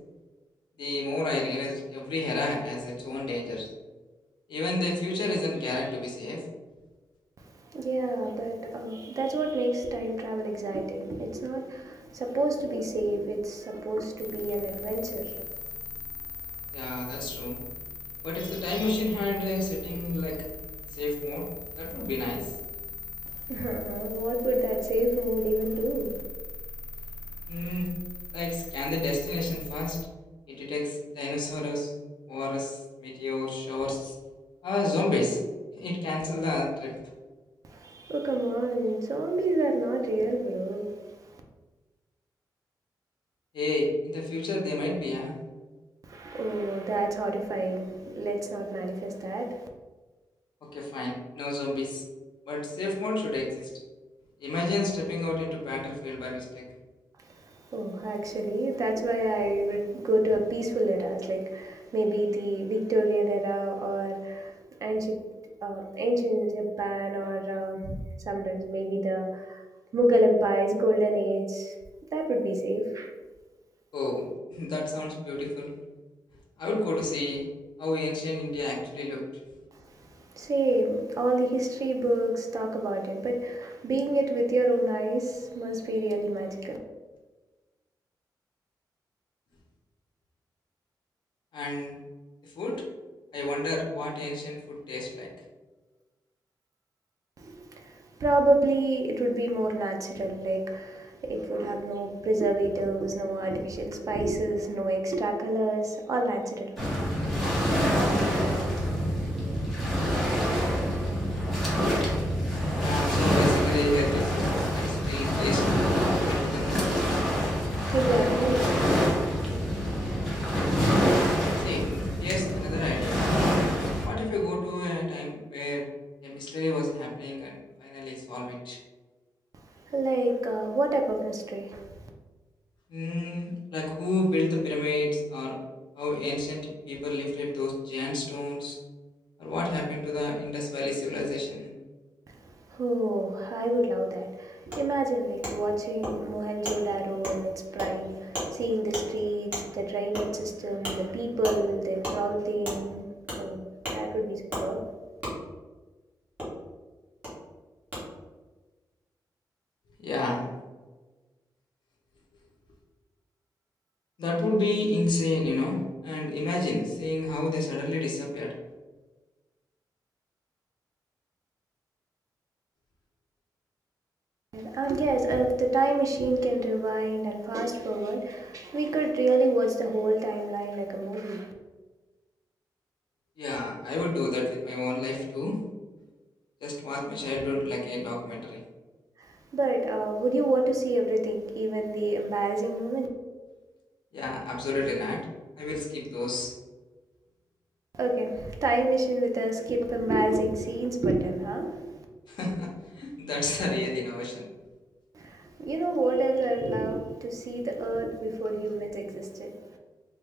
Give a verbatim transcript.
the more I realize every era has its own dangers. Even the future isn't guaranteed to be safe. Yeah, but um, that's what makes time travel exciting. It's not supposed to be safe, it's supposed to be an adventure. Yeah, that's true. But if the time machine had like setting like safe mode, that would be nice. What would that safe mode even do? Hmm, like scan the destination first. It detects dinosaurs, wars, meteors, shores, or zombies. It cancels the trip. Oh, come on, zombies are not real, bro. Hey, in the future they might be, huh? Oh, that's horrifying. Let's not manifest that. Okay, fine, no zombies. But safe mode should exist. Imagine stepping out into battlefield by mistake. Oh, actually, that's why I would go to a peaceful eras, like maybe the Victorian era or ancient, uh, ancient Japan or um, sometimes maybe the Mughal Empire's golden age. That would be safe. Oh, that sounds beautiful. I would go to see how ancient India actually looked. Same, all the history books talk about it, but being it with your own eyes must be really magical. And the food? I wonder what ancient food tastes like. Probably it would be more natural, like it would have no preservatives, no artificial spices, no extra colors, all natural. Uh, so basically, it is basically tasty but with nutrition. Exactly. See, here's another idea. What if you go to a time where a mystery was happening and finally solve it? Like uh, what type of mystery? Hmm, like who built the pyramids, or how ancient people lifted those giant stones, or what happened to the Indus Valley civilization? Oh, I would love that. Imagine like watching Mohenjo-daro in its prime, seeing the streets, the drainage system, the people, the clothing. Oh, that would be superb. Yeah, that would be insane, you know. And imagine seeing how they suddenly disappeared. And yes, if the time machine can rewind and fast forward, we could really watch the whole timeline like a movie. Yeah, I would do that with my own life too. Just watch my childhood like a documentary. But uh, would you want to see everything, even the embarrassing moments? Yeah, absolutely not. I will skip those. Okay, time machine with a skip embarrassing scenes button, huh? That's a real innovation. You know what else I'd love to see the earth before humans existed?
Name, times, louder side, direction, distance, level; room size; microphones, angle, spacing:
voice 1, 0.8-3.7 4.5-6.4 16.7-17.6 18.2-20.4 20.9-21.5 21.8-22.5 27.5-27.9 28.3-30.0 30.5-31.9 32.3-34.1 34.6-35.4 35.8-37.0 43.5-45.4 50.6-52.0 52.5-53.8 54.4-56.7 73.9-75.7 76.6-77.5 77.8-79.2 91.5-92.0 92.4-92.8 93.3-95.3 112.8-115.8 116.2-117.2 121.6-121.9 122.2-123.3 124.0-125.9 126.2-128.8 132.9-135.6 136.0-138.8 139.4-141.7 160.0-160.5 164.2-168.5 183.4-185.6 186.6-188.6 194.1-195.3 195.6-196.5 202.3-204.5, left 2 dB, 80° left, 0.7 m, -30 dB
voice 2, 7.4-15.4 23.5-26.2 37.6-40.9 41.3-41.4 46.0-49.6 57.2-64.5 64.8-65.2 65.6-69.6 69.9-71.8 72.1-73.1 80.2-86.8 97.4-106.8 117.6-118.6 129.9-131.8 142.3-142.4 142.7-153.1 153.4-154.8 174.5-181.5 189.2-193.1 197.9-202.0 205.1-209.5, right 1 dB, 45° right, 0.4 m, -28 dB
sound 1, 14.2-30.1, left 3 dB, 40° left, 0.3 m, -40 dB
Waves surf, 106.8-124.1, equal, ahead, 0.9 m, -26 dB
Wood, 144.7-144.8 145.4-145.5 146.0-146.1 146.6-146.8 147.2-147.4 147.8-147.9 148.3-148.5 148.9-149.0 149.5-149.6 150.1-150.3 150.8-151.0 151.4-151.6 152.0-152.2 152.6-152.8 153.3-153.4 153.8-154.0 154.5-154.6 155.2-155.3 156.4-156.5 157.2-157.3 157.9-158.0, equal, 20° right, 1.2 m, -33 dB
3.4 x 2.2 x 3.3 m
wide cardioid pair, 170°, 8 cm